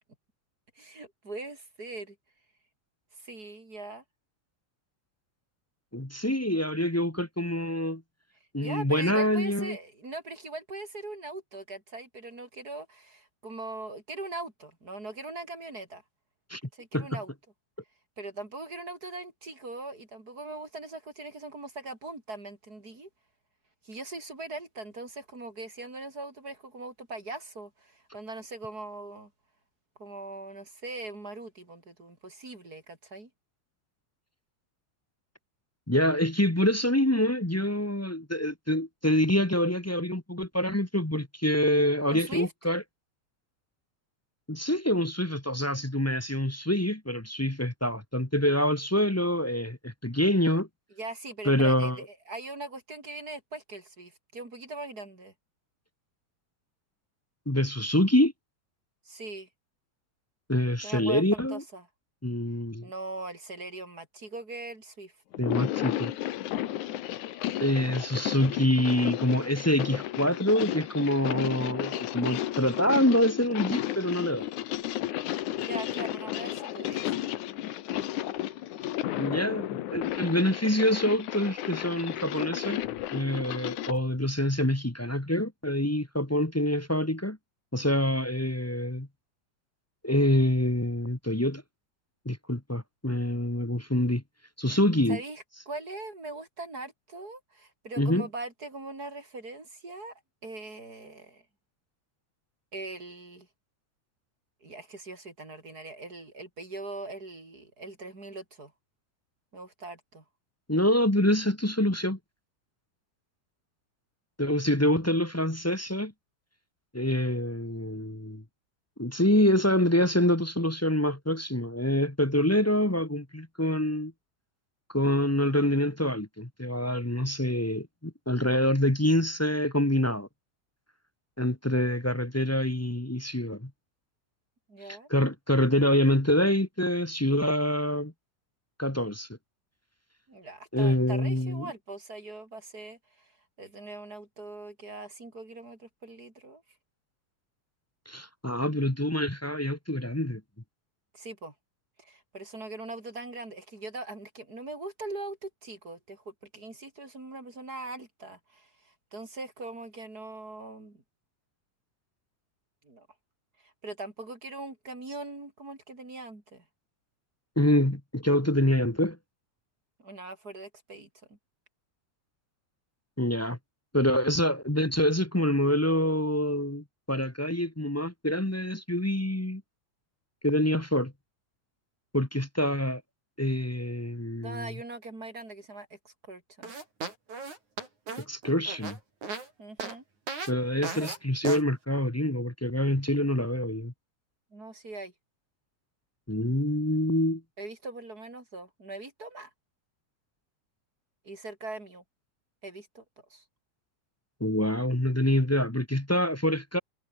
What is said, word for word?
Puede ser. Sí, ya. Sí, habría que buscar como Ya, un pero buen igual puede ser. año. No, pero es que igual puede ser un auto, ¿cachai? Pero no quiero. Como. Quiero un auto, no, no quiero una camioneta. ¿Cachai? Quiero un auto. Pero tampoco quiero un auto tan chico y tampoco me gustan esas cuestiones que son como sacapuntas, ¿me entendí? Y yo soy súper alta, entonces como que si ando en esos autos parezco como auto payaso. Ando, no sé, como, como, no sé, un Maruti, ponte tú, imposible, ¿cachai? Ya, es que por eso mismo yo te, te- te diría que habría que abrir un poco el parámetro porque ¿Un habría que Swift? buscar, sí, un Swift, está- o sea, si tú me decías un Swift, pero el Swift está bastante pegado al suelo, es, es pequeño, Ya sí, pero espérate, pero de- hay una cuestión que viene después que el Swift, que es un poquito más grande. de Suzuki, Sí, eh, que es una hueá Celerio, espantosa. mm, No, el Celerio es más chico que el Swift. es más chico. Eh, Suzuki como S X cuatro, que es como, como tratando de ser un Jeep, pero no le da. Ya, claro, una hueá así, pues eso. Ya, el, el beneficio de esos autos es que son japoneses eh, o de procedencia mexicana, creo. Ahí Japón tiene fábrica. O sea, eh, eh, Toyota. Disculpa, me, me confundí. Suzuki. ¿Sabéis cuáles me gustan harto? Pero como Ujú. parte como una referencia, eh, el... Ya, es que si yo soy tan ordinaria. El, el Peugeot, el, el tres mil ocho. Me gusta harto. No, pero esa es tu solución. Te- Si te gustan los franceses, eh, sí, esa vendría siendo tu solución más próxima. Es petrolero, va a cumplir con con el rendimiento alto. Te va a dar, no sé, alrededor de quince combinados entre carretera y, y ciudad. ¿Ya? Car- carretera obviamente veinte, ciudad catorce. Ya, está, está regio Eh, igual. Pues, o sea, yo pasé de tener un auto que a cinco kilómetros por litro. ah, pero tú manejabas y auto grande. Sí, pues. Por eso no quiero un auto tan grande. Es que yo ta- es que no me gustan los autos chicos, te juro, porque insisto, yo soy una persona alta. Entonces, como que no, no. Pero tampoco quiero un camión como el que tenía antes. Mm, ¿qué auto tenía antes? Una Ford Expedition. Ya. Pero esa, de hecho, ese es como el modelo para calle como más grande de S U V que tenía Ford. Porque está, eh, No, hay uno que es más grande que se llama Excursion. Excursion, Ujú. pero debe ser exclusivo del mercado gringo, porque acá en Chile no la veo yo. No, sí hay. Mm, He visto por lo menos dos. No he visto más. Y cerca de mí he visto dos. wow, no tenía idea, porque está Forest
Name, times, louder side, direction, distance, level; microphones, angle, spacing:
voice 1, 0.8-2.2 3.1-4.0 8.6-16.0 16.7-17.3 18.2-23.1 23.8-29.3 30.0-33.3 42.1-42.5 51.0-55.3 59.0-59.5 60.8-61.8 62.8-65.1 65.5-65.6 75.5-77.1 94.7-94.8 95.1-101.4 102.7-103.5 104.6-108.7 109.5-110.2 134.7-135.1 140.3-146.6 151.1-151.5 152.0-161.0 162.8-163.1 163.6-166.6 170.0-171.4 184.4-186.7 189.6-190.0 191.0-191.1 194.5-195.1 197.6-199.5 201.2-202.0 202.6-203.0 203.3-203.4, right 2 dB, 30° right, 5.6 m, -41 dB
voice 2, 5.9-8.0 8.5-9.8 16.5-16.6 16.9-17.1 35.9-42.8 44.5-50.7 51.4-52.0 57.4-58.3 60.5-61.6 62.2-62.9 65.4-66.1 67.6-74.5 79.2-82.8 83.1-87.4 87.7-89.1 90.0-91.6 92.2-94.2 94.6-95.2 98.0-98.3 110.7-112.2 114.4-116.1 116.9-118.4 119.0-124.1 124.9-130.3 131.4-133.7 135.1-138.1 138.8-139.3 140.7-141.7 148.1-150.4 167.5-169.2 173.2-173.6 173.9-179.6 180.4-181.1 182.1-183.0 183.4-184.7 188.3-189.0 190.5-193.9 196.3-197.4 204.4-206.8, left 1 dB, 10° left, 0.7 m, -26 dB
sound 1, 65.3-84.0, left 13 dB, 90° left, 2.5 m, -33 dB
Extremelly Farting, 186.6-189.5 189.8-190.0 190.3-190.5 190.8-191.2 191.4-191.6, right 4 dB, 80° right, 7.5 m, -36 dB
omnidirectional pair, 3.3 m